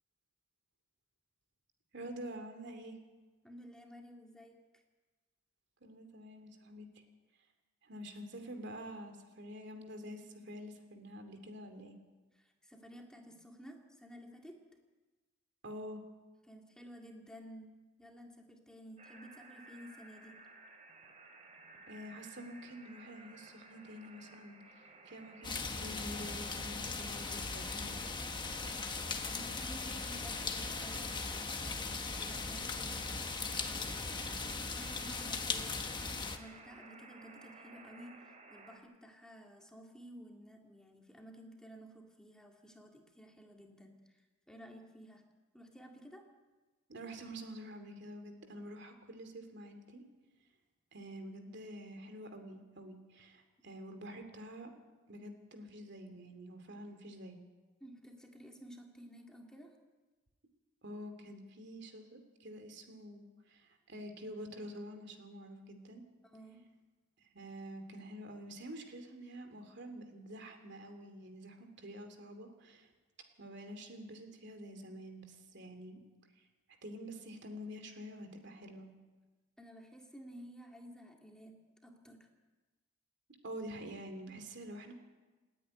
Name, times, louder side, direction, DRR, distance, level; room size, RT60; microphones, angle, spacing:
voice 1, 1.9-3.0 5.8-6.9 7.8-12.0 15.6-16.0 21.9-27.9 46.9-50.0 50.9-54.7 55.1-57.4 60.8-66.0 67.2-72.9 73.4-76.0 76.4-76.5 76.8-78.9 83.4-84.9, equal, 60° right, 6 dB, 2.8 m, -47 dB
voice 2, 3.4-4.8 12.3-14.6 16.5-20.4 29.2-34.2 34.5-35.8 36.3-45.2 45.5-46.3 57.8-59.7 66.3-66.7 79.6-82.3 84.3-84.4, equal, 5° left, 1 dB, 2.1 m, -53 dB
sound 1, 19.0-38.8, right 3 dB, 40° right, 2.6 m, -55 dB
sound 2, 25.4-36.4, left 4 dB, 25° left, 1.3 m, -39 dB
28.0 x 9.8 x 9.8 m, 1.3 s
head